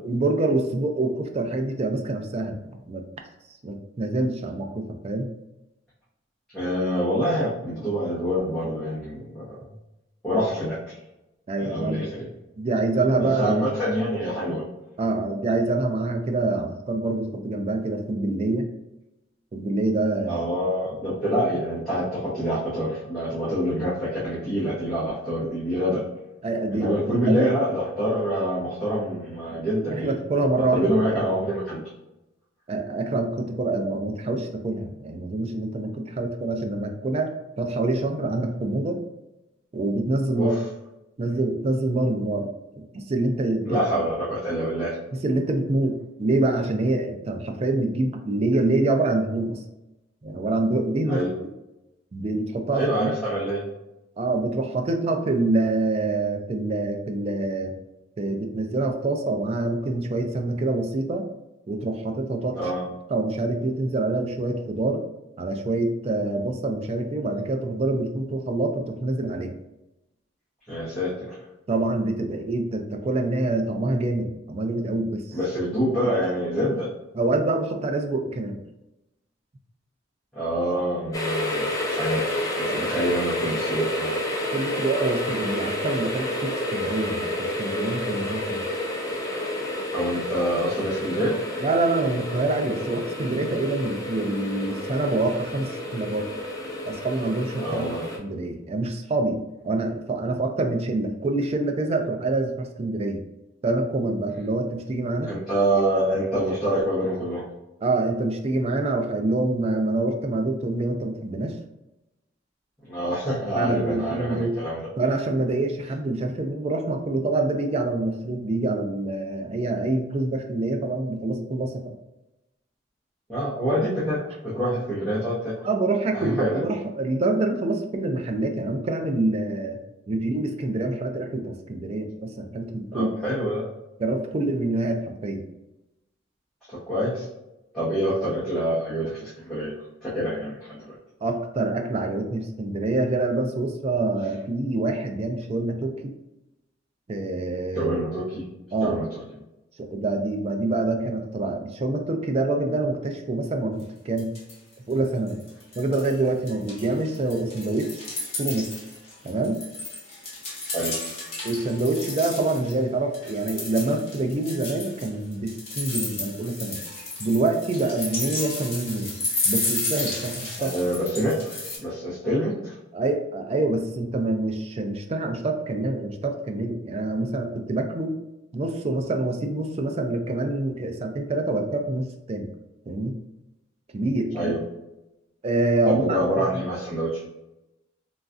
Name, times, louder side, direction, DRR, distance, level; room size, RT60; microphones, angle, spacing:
voice 1, 0.0-3.0 3.6-5.3 11.5-12.1 12.6-13.6 15.0-18.7 19.5-20.4 21.1-21.2 26.4-27.5 29.9-30.8 31.2-31.3 32.7-37.3 37.6-39.0 39.7-40.6 41.2-42.5 42.8-43.8 45.2-49.6 50.2-51.2 52.1-53.1 54.2-57.7 58.2-61.3 61.7-62.6 63.1-65.0 65.4-69.5 71.7-75.4 75.8-76.1 77.1-78.6 82.7-82.9 84.5-88.6 91.6-96.3 96.8-97.9 98.2-103.2 103.6-105.3 107.8-111.6 113.5-114.6 115.0-121.8 125.6-129.8 130.1-133.1 134.0-135.4 141.2-146.1 147.1-147.9 148.7-149.0 149.8-154.3 154.9-155.4 155.8-158.1 158.4-158.7 159.2-159.6 161.4-166.8 167.2-169.2 169.4-170.7 172.9-178.2 178.5-182.5 182.9-183.2 183.9-184.5 185.4-186.6, right 2 dB, 35° right, 4 dB, 0.3 m, -26 dB
voice 2, 6.5-9.5 10.2-10.9 11.6-12.3 13.2-14.6 20.3-26.0 26.7-30.2 30.7-31.8 40.3-40.6 43.7-45.0 51.1-51.3 52.7-53.6 62.6-62.8 70.7-71.4 75.3-76.9 80.3-84.2 89.9-91.3 97.6-98.1 105.3-107.5 112.9-114.9 123.3-125.5 126.1-126.6 132.9-133.6 136.7-137.3 137.7-139.7 140.0-141.0 147.7-148.4 148.8-149.0 160.7-160.9 170.6-172.8 184.3-184.6 185.9-187.2, equal, ahead, -12 dB, 0.9 m, -26 dB
sound 1, 81.1-98.2, left 1 dB, 20° left, 0.5 m, -30 dB
sound 2, 153.8-153.9 154.2-154.7 155.0-156.2 156.5-162.7 163.1-171.8, left 2 dB, 35° left, 1.0 m, -32 dB
3.1 x 2.4 x 2.5 m, 0.94 s
head